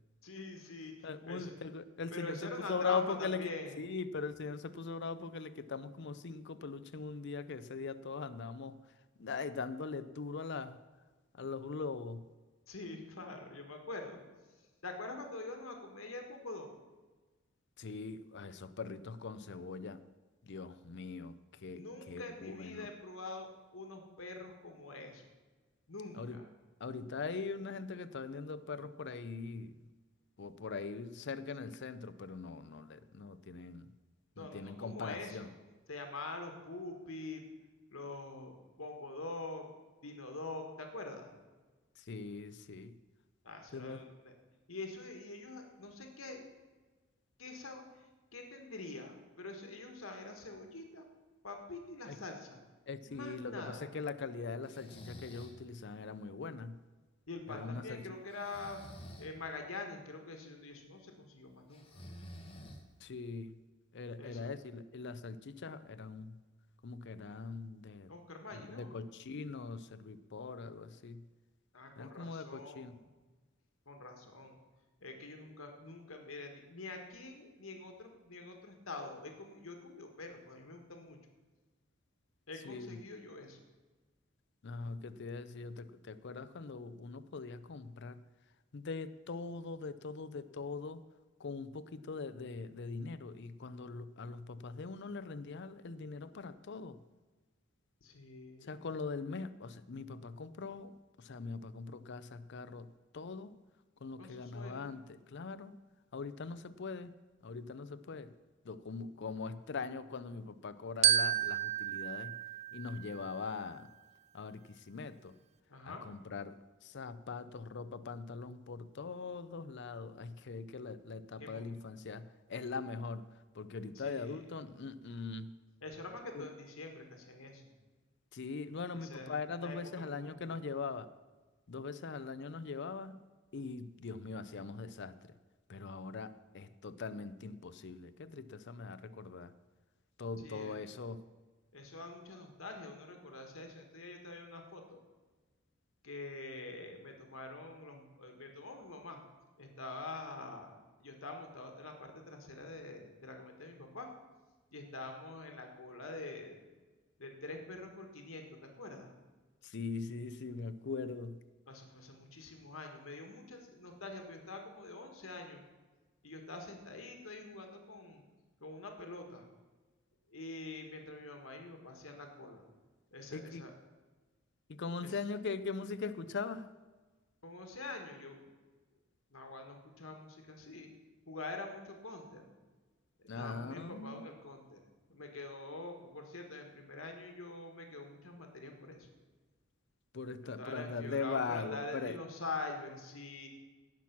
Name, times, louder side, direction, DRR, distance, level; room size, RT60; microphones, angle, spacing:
voice 1, 0.2-1.5 2.1-3.7 12.7-14.2 14.8-16.7 21.7-25.2 25.9-26.5 34.4-35.5 35.9-37.4 37.9-39.7 40.0-41.3 43.4-44.3 44.7-46.4 47.4-48.0 48.3-51.0 51.4-52.6 53.1-53.9 57.3-58.8 59.2-62.0 64.2-64.5 68.1-68.9 71.7-73.0 73.9-74.6 75.0-81.2 82.5-83.6 98.0-98.9 104.2-104.9 115.7-116.0 121.4-121.6 123.9-124.5 125.8-127.7 128.9-130.3 140.4-140.8 141.7-145.0 146.0-149.2 149.6-150.7 151.0-154.1 154.7-156.7 157.2-158.5 158.8-159.1 161.7-165.6 166.2-168.2 168.6-169.4 170.3-172.6 173.1-173.7 175.0-175.2 177.4-178.5 179.3-180.9 181.3-182.4 183.4-184.8 185.1-189.1 190.4-193.5, left 3 dB, 75° left, 4 dB, 1.5 m, -45 dB
voice 2, 1.0-8.8 9.2-10.8 11.3-12.3 17.8-20.0 20.4-22.9 26.1-26.4 26.8-29.8 30.4-33.9 34.4-35.5 42.0-43.0 43.7-44.1 52.1-52.2 52.9-56.8 57.5-58.0 63.0-63.5 63.9-66.4 66.8-68.1 68.5-71.3 72.0-73.0 82.6-83.0 84.6-88.2 88.7-91.0 91.4-97.0 98.6-103.5 104.0-105.7 106.1-107.1 107.4-108.3 108.6-112.4 112.7-113.9 114.3-115.3 115.9-123.3 123.5-125.5 126.3-126.5 128.3-131.1 131.7-133.2 133.5-135.3 135.7-139.5 140.2-141.3 159.6-161.4 173.3-173.6 174.7-176.7 183.3-184.2 190.1-192.2, left 4 dB, 55° left, 14 dB, 0.5 m, -41 dB
Breathing, 54.7-55.6 58.3-59.3 61.7-63.1, equal, 25° left, 1.3 m, -51 dB
Glockenspiel, 111.0-113.5, right 11 dB, 30° right, 0.5 m, -32 dB
17.5 x 6.1 x 5.9 m, 1.3 s
head